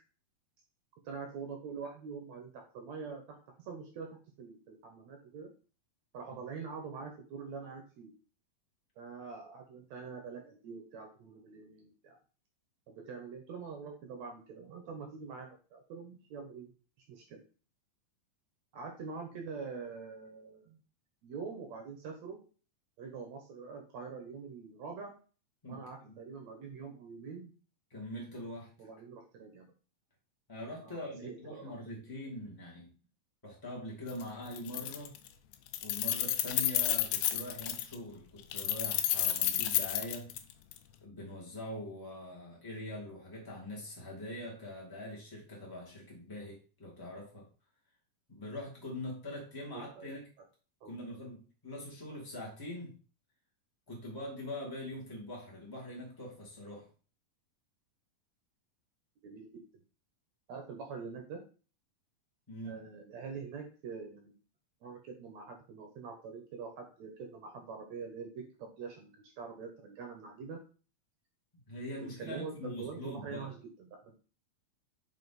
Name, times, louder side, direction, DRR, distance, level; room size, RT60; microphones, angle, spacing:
voice 1, 1.0-3.2 3.6-5.5 6.1-8.1 9.0-12.2 12.9-16.7 17.1-17.4 18.7-20.8 21.2-22.4 23.0-25.1 25.7-27.5 28.8-29.7 30.8-32.0 32.5-32.6 37.6-37.8 49.7-50.1 50.8-50.9 59.2-59.6 60.5-61.4 62.6-64.3 64.8-70.6 72.0-74.1, right 5 dB, 70° right, 3 dB, 1.7 m, -45 dB
voice 2, 25.6-26.2 27.9-28.7 30.5-32.9 33.4-35.1 35.8-40.3 41.0-47.5 48.3-50.3 50.8-52.9 53.9-56.9 62.5-62.8 71.7-73.5, left 1 dB, 15° left, -3 dB, 0.7 m, -43 dB
Keys jangling, 34.1-34.2 34.5-35.3 35.5-38.0 38.5-40.8, left 12 dB, 85° left, 2.4 m, -31 dB
5.7 x 4.6 x 4.0 m, 0.37 s
omnidirectional pair, 4.2 m